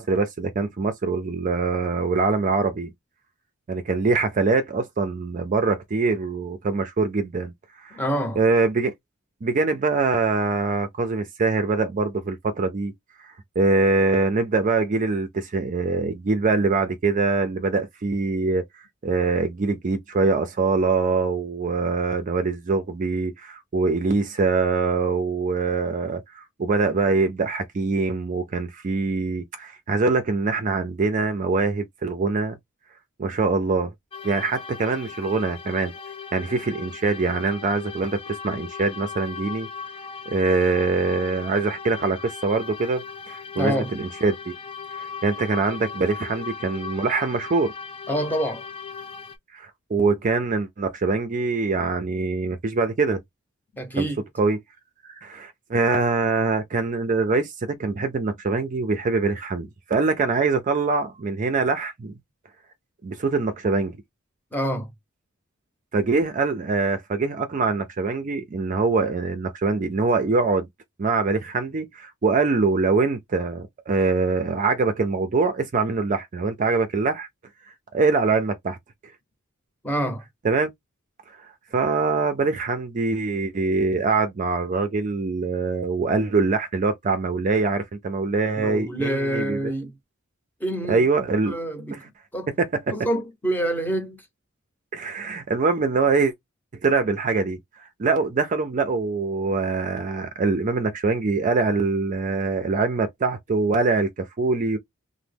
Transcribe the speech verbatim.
بس ده كان في مصر وال- والعالم العربي. يعني كان ليه حفلات اصلا بره كتير وكان مشهور جدا. اه. آه، بج- بجانب بقى كاظم الساهر بدأ برضه في الفترة دي. آه، نبدأ بقى جيل التس... آه، الجيل بقى اللي بعد كده اللي بدأ فيه آه، الجيل الجديد شوية أصالة ونوال الزغبي وإليسا و... وبدأ بقى يبدأ حكيم وكان في. عايز أقول لك إن إحنا عندنا مواهب في الغنى ما شاء الله. يعني حتى كمان مش الغنى كمان، يعني في في الإنشاد. يعني أنت عايزك تبقى أنت بتسمع إنشاد مثلا ديني. آه عايز أحكي لك على قصة برضو كده بمناسبة اه. الإنشاد دي. يعني أنت كان عندك بليغ حمدي كان ملحن مشهور، اه طبعا. وكان النقشبنجي يعني مفيش بعد كده، كان صوت اكيد. قوي. فكان الرئيس السادات كان بيحب النقشبنجي وبيحب بليغ حمدي، فقال لك أنا عايز أطلع من هنا لحن بصوت النقشبنجي. اه. فجه قال آه، فجه اقنع النقشبنجي ان هو النقشبندي ان هو يقعد مع بليغ حمدي، وقال له لو انت آه، عجبك الموضوع اسمع منه اللحن، لو انت عجبك اللحن اقلع على العلمه بتاعتك. اه. تمام. فبليغ حمدي قعد مع الراجل آه، وقال له اللحن اللي هو بتاع مولاي. عارف انت مولاي اني بب... مولاي إن ايوه ال... بابك قد قصدت يعني هيك. المهم ان هو ايه، طلع بالحاجه دي. لقوا دخلوا لقوا آه، الامام النكشوانجي قلع ال- آه، العمه بتاعته وقلع الكفولي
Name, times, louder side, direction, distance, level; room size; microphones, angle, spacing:
voice 1, 0.0-2.9 3.7-7.5 7.8-8.0 8.4-8.9 9.4-12.9 13.2-18.6 19.0-32.6 33.2-33.9 34.2-35.9 36.3-39.7 40.3-44.5 45.0-47.7 49.5-53.2 54.0-54.1 54.4-54.6 55.0-62.2 63.0-64.0 65.9-70.7 71.0-77.3 77.9-78.8 80.4-80.7 81.3-81.4 81.7-89.7 90.9-91.5 91.9-92.0 92.6-92.7 94.9-96.3 96.8-97.6 98.0-104.8, right 4 dB, 40° right, 0.4 m, -23 dB
voice 2, 7.9-8.4 43.6-43.9 48.1-48.6 53.8-54.2 64.5-64.9 79.8-80.2 88.6-89.9 90.6-91.1 91.4-92.0 92.3-92.5 92.9-94.2, right 1 dB, 10° left, 0.8 m, -26 dB
sound 1, 34.1-49.4, left 6 dB, 25° left, 0.3 m, -38 dB
2.9 x 2.0 x 3.3 m
head